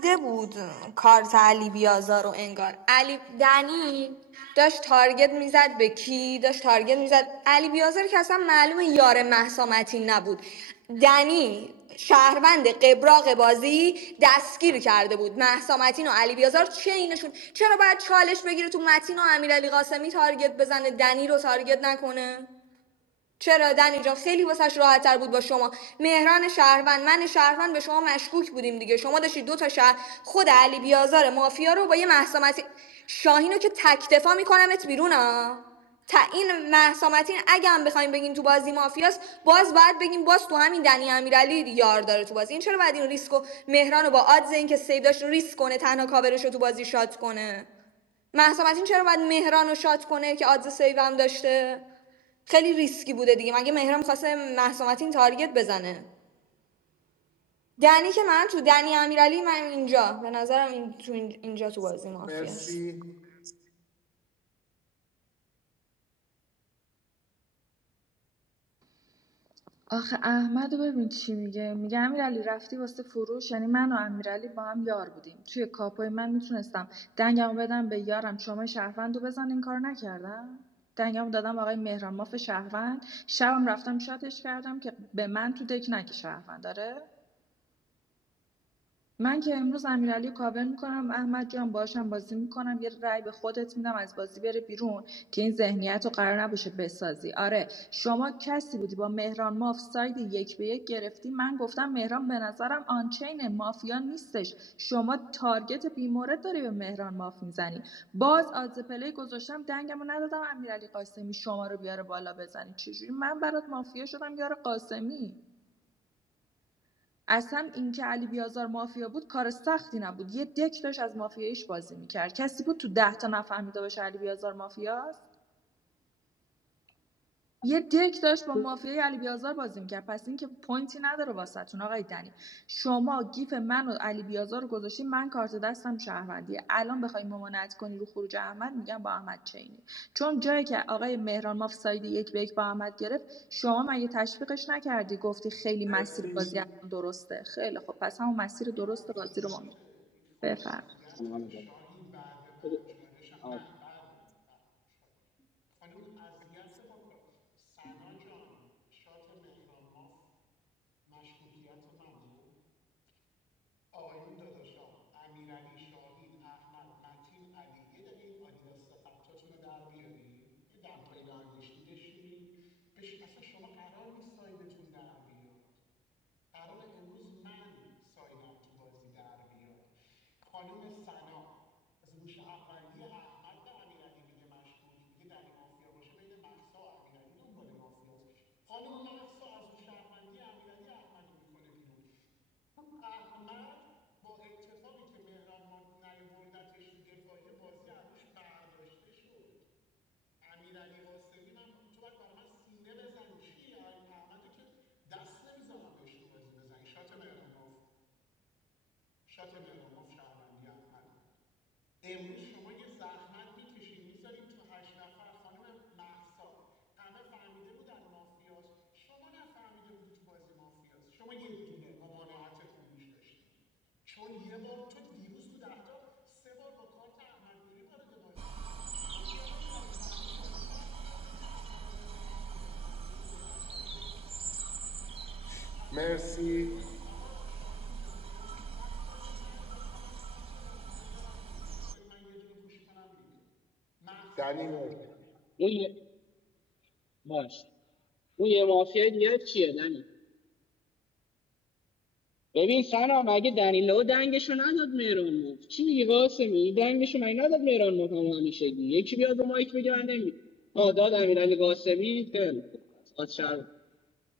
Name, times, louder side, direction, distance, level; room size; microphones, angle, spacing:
voice 1, 0.0-22.5 23.4-32.6 32.9-35.6 36.1-47.6 48.3-51.8 52.5-56.0 57.8-62.6, right 11 dB, 60° right, 0.8 m, -22 dB
voice 2, 62.3-63.0 145.9-146.5 235.4-236.7 244.4-244.9, left 1 dB, 15° left, 4.5 m, -36 dB
voice 3, 69.9-80.6 81.0-87.0 89.2-115.3 117.3-125.1 127.6-149.6 150.4-150.8, right 3 dB, 20° right, 1.0 m, -32 dB
voice 4, 148.6-154.6 154.9-155.0 155.7-158.6 158.9-160.3 161.1-162.6 163.9-175.7 176.5-181.5 182.0-192.3 192.8-193.8 194.2-199.5 200.4-207.8 209.3-211.2 212.0-223.5 224.0-234.2 235.8-236.0 236.4-243.4 244.0-245.0, left 3 dB, 80° left, 7.8 m, -55 dB
sound 1, 228.4-241.9, right 5 dB, 35° right, 1.6 m, -41 dB
voice 5, 245.6-245.9 247.3-247.6 248.4-250.0 252.5-260.3 260.7-262.6 263.2-263.7, left 5 dB, 35° left, 0.8 m, -26 dB
27.5 x 24.0 x 8.2 m
hypercardioid pair, 50°, 17 cm